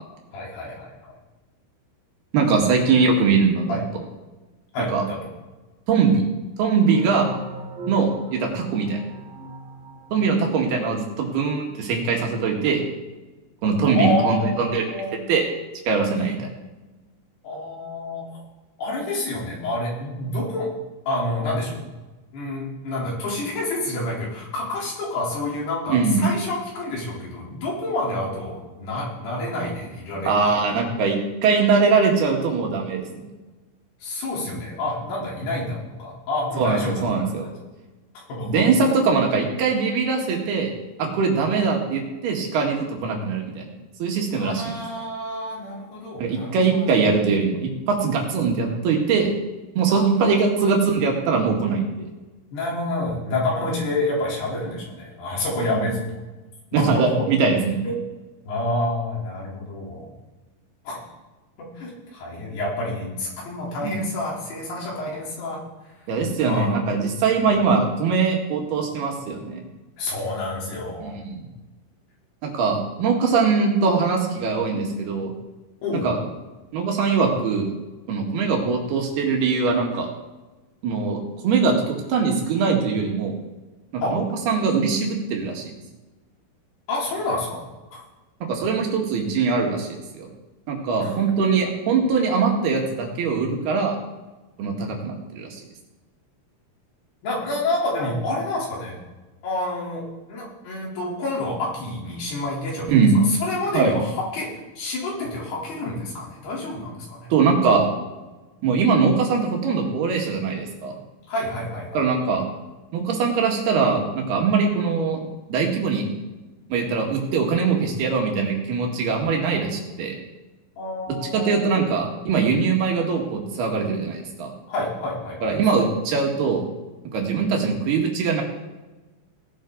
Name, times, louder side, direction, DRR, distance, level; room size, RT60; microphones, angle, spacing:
voice 1, 0.3-1.2 3.7-3.8 4.7-5.3 13.9-14.5 14.9-15.3 16.1-16.4 17.4-18.2 18.8-20.7 21.1-21.8 22.3-30.6 34.0-37.2 38.3-38.6 44.4-47.1 49.9-50.3 52.5-56.1 56.7-57.0 57.8-58.0 58.5-60.1 60.9-61.0 61.8-65.6 66.4-66.8 67.3-67.4 70.0-71.2 75.8-76.2 84.0-84.2 86.9-88.0 91.0-91.2 97.2-99.0 99.4-100.0 100.3-103.0 103.3-104.5 104.8-107.3 111.3-112.0 120.8-121.8 124.7-125.6, left 2 dB, 90° left, -4 dB, 5.7 m, -28 dB
voice 2, 2.3-3.8 4.8-5.0 5.9-6.2 6.6-7.3 7.9-9.0 10.1-12.8 13.6-15.5 15.9-16.5 25.9-26.3 30.2-33.2 36.6-37.5 38.5-40.7 41.0-43.7 44.0-44.8 46.2-49.3 49.8-52.1 55.6-55.8 56.7-57.8 63.8-64.1 66.1-69.6 71.0-71.4 72.4-75.3 76.0-76.2 76.7-77.7 78.1-80.1 80.8-83.4 83.9-85.7 88.5-90.3 90.7-94.0 94.6-95.5 102.9-103.1 103.7-103.9 107.3-107.9 108.6-110.9 111.9-112.4 112.9-116.1 116.7-120.2 121.3-124.5 125.4-126.6 127.1-128.4, right 5 dB, 80° right, 1 dB, 3.9 m, -22 dB
bald snake, 6.9-11.4, right 2 dB, 55° right, 3.5 m, -39 dB
18.0 x 10.5 x 3.9 m, 1.1 s
omnidirectional pair, 4.6 m